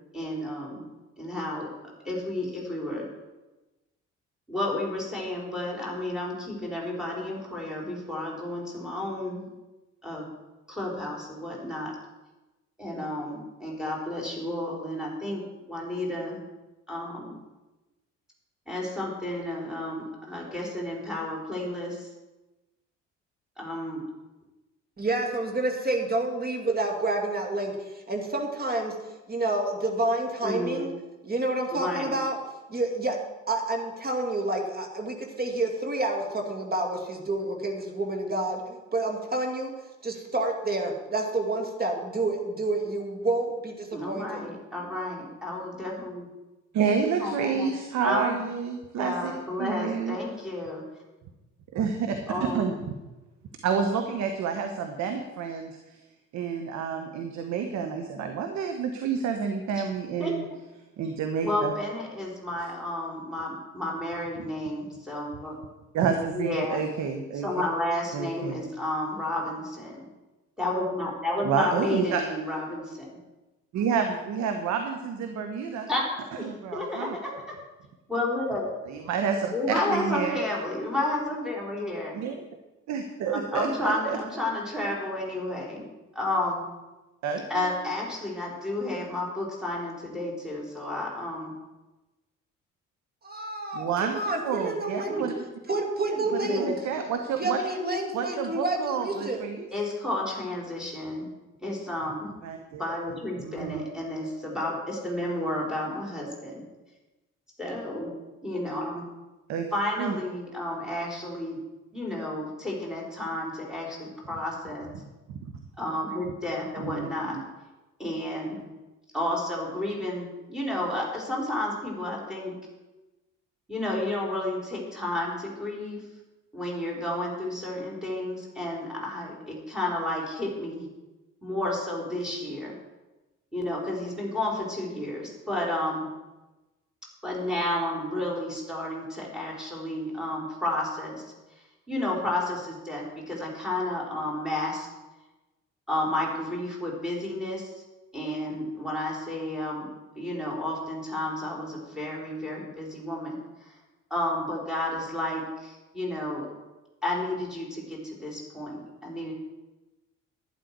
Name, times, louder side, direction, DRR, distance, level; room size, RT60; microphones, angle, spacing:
voice 1, 0.1-0.8 1.2-1.7 2.0-3.1 4.5-9.5 10.0-10.3 10.7-11.9 12.8-15.4 15.7-16.4 16.9-17.4 18.7-22.1 23.6-24.0 30.4-30.9 31.7-32.2 43.9-46.3 47.2-47.7 48.0-48.3 49.0-50.8 52.3-52.8 59.8-59.9 60.2-60.3 61.4-65.5 66.1-66.8 67.4-70.1 70.6-73.2 75.9-76.1 76.7-77.3 78.1-78.7 79.5-82.1 83.3-85.8 86.1-86.7 87.5-91.5 95.1-95.3 96.1-96.7 99.7-101.3 101.6-102.3 102.8-106.6 107.6-108.1 108.4-109.1 109.7-111.6 111.9-114.9 115.8-117.4 118.0-118.6 119.1-122.5 123.7-126.0 126.5-130.8 131.4-132.7 133.5-136.1 137.2-141.2 141.9-144.9 145.9-147.7 148.1-149.9 150.2-153.4 153.7-153.8 154.1-156.5 157.0-159.3, left 1 dB, ahead, -3 dB, 4.3 m, -31 dB
voice 2, 25.0-29.0 29.3-30.9 31.2-32.4 32.7-33.2 33.5-39.7 40.0-44.5 93.2-95.3 95.7-96.9 97.4-99.4, right 2 dB, 25° right, 2 dB, 2.4 m, -29 dB
voice 3, 46.7-49.3 49.6-50.2 51.7-52.7 53.6-56.0 56.3-60.5 61.0-61.7 65.9-67.5 68.1-68.6 71.4-72.2 73.7-75.9 76.4-77.2 78.9-80.4 82.1-82.4 82.9-84.2 87.2-87.9 93.7-94.2 94.4-95.3 96.3-97.6 98.1-99.7 102.4-102.8 103.4-103.8 109.5-109.7 110.0-110.2 115.3-115.4 116.8-117.4, right 6 dB, 50° right, 5 dB, 1.1 m, -29 dB
11.5 x 10.5 x 4.7 m, 1.1 s
figure-of-eight pair, 50°, 37 cm